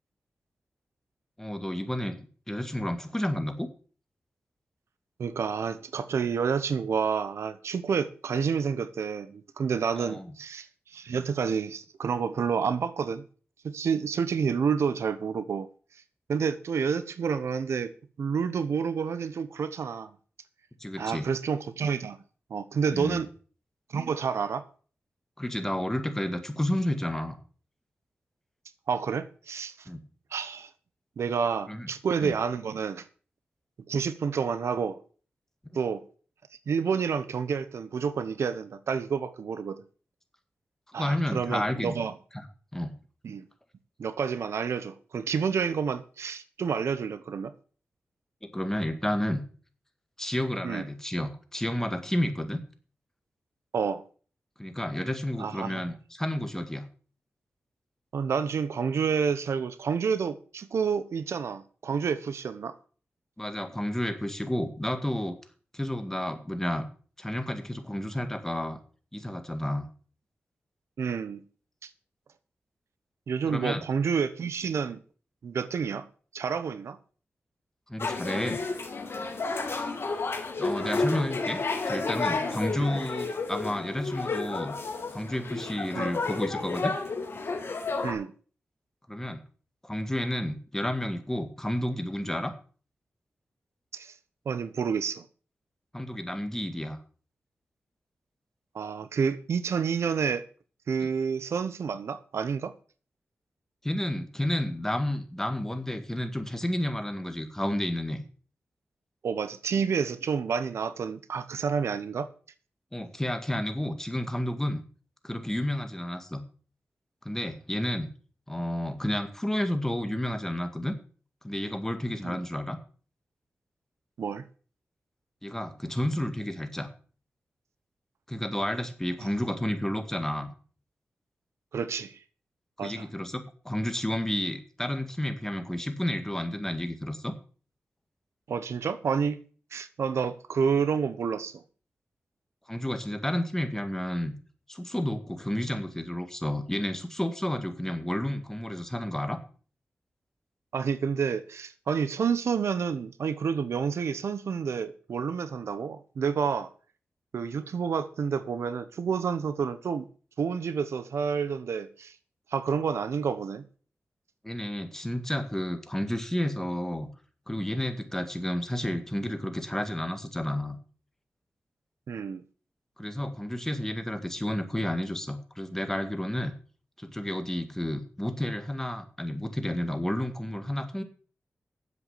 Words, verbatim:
어, 너 이번에 여자친구랑 축구장 간다고? 그러니까 아, 갑자기 여자친구가 아, 축구에 관심이 생겼대. 근데 나는 어, 여태까지 그런 거 별로 안 봤거든. 솔직히, 솔직히 룰도 잘 모르고. 근데 또 여자친구랑 가는데 룰도 모르고 하긴 좀 그렇잖아. 그치, 아, 그치. 그래서 좀 걱정이다. 어, 근데 음, 너는 그런 거 잘 알아? 그렇지. 나 어릴 때까지 나 축구 선수 했잖아. 아, 그래? 음, 내가 그러면, 축구에 대해 음, 아는 거는 구십 분 동안 하고 또 일본이랑 경기할 땐 무조건 이겨야 된다. 딱 이거밖에 모르거든. 그거 아, 알면 다 그러면 알겠지. 너가 다. 어, 음, 몇 가지만 알려줘. 그럼 기본적인 것만 좀 알려줄래, 그러면? 그러면 일단은 지역을 알아야 돼, 음, 지역. 지역마다 팀이 있거든? 어, 그러니까 여자친구 아, 그러면 사는 곳이 어디야? 어, 난 지금 광주에 살고, 있어. 광주에도 축구 있잖아. 광주 에프씨였나? 맞아, 광주 에프씨고, 나도 계속 나 뭐냐, 작년까지 계속 광주 살다가 이사 갔잖아. 음, 요즘 뭐 그러면 광주 에프씨는 몇 등이야? 잘하고 있나? 광주 잘해. 어, 내가 설명해 줄게. 자, 일단은 광주, 아마 여자친구도 광주 에프씨를 보고 있을 거거든? 음, 그러면 광주에는 열한 명 있고, 감독이 누군지 알아? 아니, 모르겠어. 감독이 남기일이야. 아, 그 이천이 년에 그 선수 맞나? 아닌가? 걔는, 걔는 남, 남 뭔데, 걔는 좀 잘생긴 애 말하는 거지, 가운데 있는 애. 어, 맞아. 티비에서 좀 많이 나왔던, 아, 그 사람이 아닌가? 어, 걔야, 걔 아니고, 지금 감독은 그렇게 유명하진 않았어. 근데 얘는, 어, 그냥 프로에서도 유명하지 않았거든? 근데 얘가 뭘 되게 잘하는 음, 줄 알아? 뭘? 얘가 그 전술을 되게 잘 짜. 그러니까 너 알다시피 광주가 돈이 별로 없잖아. 그렇지. 그 얘기 맞아. 들었어? 광주 지원비 다른 팀에 비하면 거의 십분의 일도 안 된다는 얘기 들었어? 어, 진짜? 아니, 나, 나 그런 건 몰랐어. 광주가 진짜 다른 팀에 비하면 숙소도 없고 경기장도 제대로 없어. 얘네 숙소 없어가지고 그냥 원룸 건물에서 사는 거 알아? 아니, 근데, 아니, 선수면은, 아니, 그래도 명색이 선수인데 원룸에 산다고? 내가 그 유튜브 같은 데 보면은 축구 선수들은 좀 좋은 집에서 살던데 다 그런 건 아닌가 보네. 얘네 진짜 그 광주시에서 그리고 얘네가 지금 사실 경기를 그렇게 잘하진 않았었잖아. 음, 그래서 광주시에서 얘네들한테 지원을 거의 안 해줬어. 그래서 내가 알기로는 저쪽에 어디 그 모텔 하나, 아니 모텔이 아니라 원룸 건물 하나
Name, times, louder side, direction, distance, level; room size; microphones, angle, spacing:
voice 1, 1.4-3.7 10.0-10.3 20.8-21.3 22.9-23.2 25.4-27.4 29.9-30.0 31.7-31.9 32.2-32.4 41.0-41.9 42.3-42.5 42.7-43.0 48.4-49.4 50.2-52.6 54.6-56.9 63.4-65.4 65.7-66.9 67.2-68.8 69.1-69.9 73.5-73.8 77.9-78.6 80.6-84.8 85.1-86.9 89.1-89.4 89.8-92.5 95.9-97.0 101.0-101.1 103.8-108.2 112.9-114.8 115.2-116.5 117.2-118.1 118.5-121.0 121.4-122.8 125.4-126.9 128.3-130.5 132.8-137.3 142.7-144.4 144.7-149.4 164.4-167.1 167.5-170.8 173.0-176.5 177.0-181.0, left 1 dB, 10° left, 2.0 m, -31 dB
voice 2, 5.2-13.2 13.6-15.7 16.3-17.9 18.2-20.1 21.0-22.2 22.5-23.3 23.9-24.6 28.9-29.9 30.3-30.7 31.2-33.1 33.9-35.0 35.7-36.0 36.7-39.8 40.9-42.1 43.2-43.5 44.0-47.5 50.6-50.8 53.7-54.0 55.4-55.8 58.1-62.7 71.0-71.4 71.8-71.9 73.3-75.0 75.4-76.1 76.3-77.0 80.8-81.0 82.8-82.9 85.9-86.1 88.0-88.3 93.9-94.1 94.5-95.3 98.7-100.4 100.9-102.7 109.2-112.3 122.2-122.4 124.2-124.4 129.2-129.3 131.7-132.2 132.8-133.1 138.5-139.4 139.7-141.6 150.7-156.7 157.3-160.1 160.4-162.1 162.5-163.6 172.1-172.4, right 6 dB, 90° right, 0.9 m, -29 dB
sound 1, 78.0-88.1, left 3 dB, 65° left, 2.9 m, -31 dB
9.6 x 7.7 x 7.3 m
cardioid pair, 70°, 4 cm